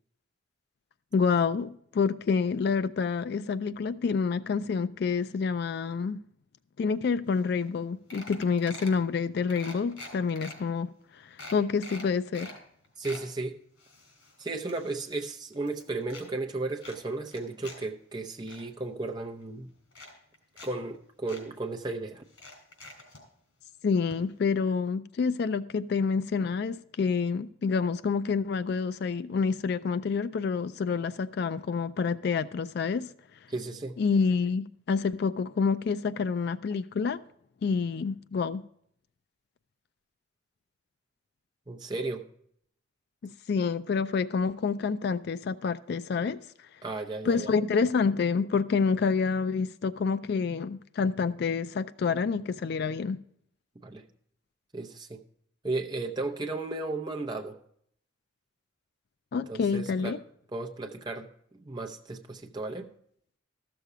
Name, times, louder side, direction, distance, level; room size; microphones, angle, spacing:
voice 1, 1.1-6.2 6.8-10.9 11.2-12.5 23.8-33.1 34.0-37.2 37.6-38.6 43.2-46.4 47.2-53.2 59.3-60.2, left 5 dB, 50° left, 0.3 m, -28 dB
sound 1, 7.4-7.5 7.7-7.8 8.1-9.0 9.5-10.5 11.0-11.1 11.4-12.6 12.8-13.3 13.8-15.3 15.5-16.3 16.8-17.8 18.1-18.6 19.4-19.5 19.9-20.7 20.9-21.0 21.3-21.4 22.3-23.2 24.1-24.2 24.5-24.6, left 2 dB, 90° left, 3.3 m, -45 dB
voice 2, 13.0-13.6 14.4-19.7 20.6-22.2 33.5-34.0 41.7-42.2 46.8-47.5 53.8-54.0 54.7-55.2 55.6-57.6 59.3-60.1 60.5-62.9, right 3 dB, 20° right, 0.7 m, -34 dB
13.5 x 6.9 x 4.8 m
head